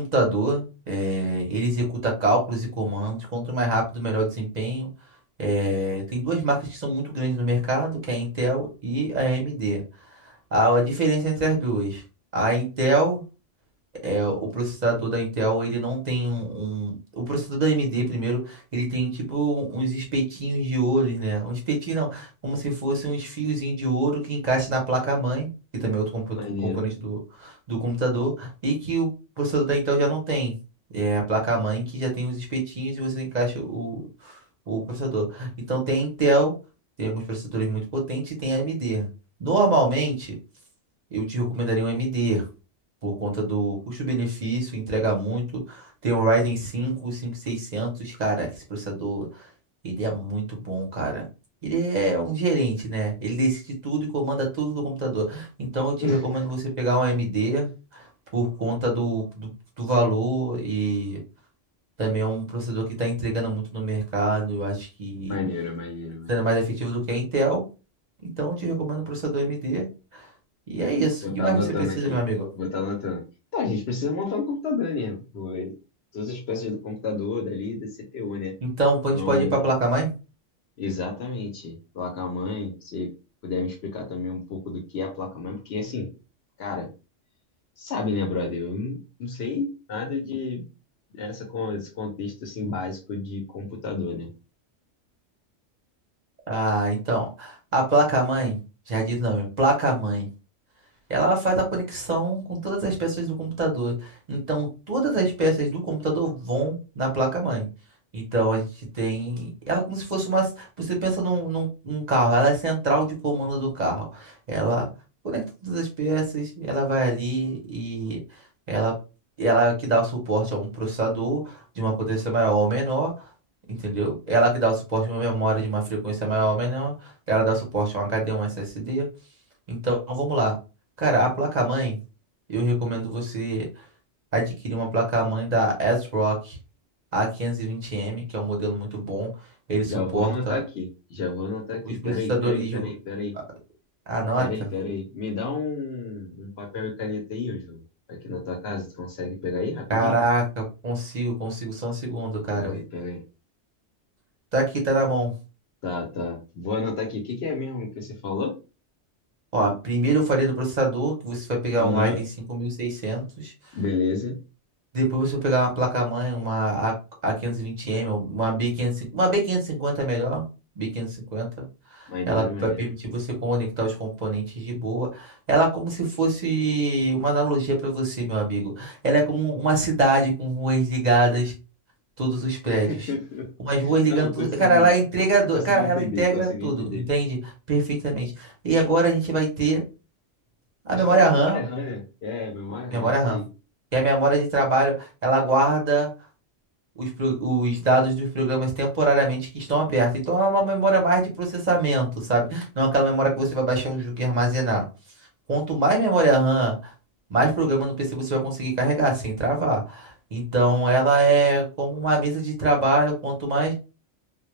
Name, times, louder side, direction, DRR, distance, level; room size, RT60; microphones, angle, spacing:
voice 1, 0.0-4.9 5.4-9.8 10.2-12.0 12.3-13.2 14.0-30.5 30.9-34.3 34.7-36.5 37.0-39.1 39.4-40.3 41.1-42.5 43.0-49.5 49.8-51.2 51.6-58.1 58.3-59.5 59.8-61.2 62.0-65.4 66.3-67.6 68.2-69.9 70.1-70.3 70.7-71.6 72.0-72.5 78.6-80.1 96.5-98.6 98.9-100.3 101.1-107.7 108.1-108.7 108.9-114.9 115.2-118.2 118.7-118.9 119.4-123.3 123.7-129.1 129.7-130.6 131.0-132.0 132.5-133.7 134.3-136.6 137.1-139.3 139.7-140.6 141.8-142.9 144.1-144.5 149.9-152.8 154.5-155.3 159.5-163.5 164.9-167.0 167.2-170.4 170.8-171.6 171.9-181.5 182.2-183.1 183.6-189.8 190.8-191.6 192.9-193.4 193.9-196.1 197.0-204.9 205.5-206.9 207.3-213.7, right 2 dB, 45° right, 2 dB, 0.7 m, -24 dB
voice 2, 26.4-26.9 56.0-56.4 65.2-66.5 71.2-72.2 72.5-73.2 73.5-75.7 76.1-78.5 79.1-79.7 80.8-83.1 83.4-86.1 86.6-86.9 87.8-90.7 91.1-94.3 139.8-143.4 144.4-147.8 148.1-150.2 152.5-153.2 155.8-158.5 161.8-162.2 163.7-164.4 172.1-172.9 182.6-183.5 183.8-184.9 185.5-187.0 190.9-193.5, left 4 dB, 65° left, 2 dB, 0.8 m, -30 dB
2.1 x 2.1 x 2.9 m, 0.30 s
omnidirectional pair, 1.2 m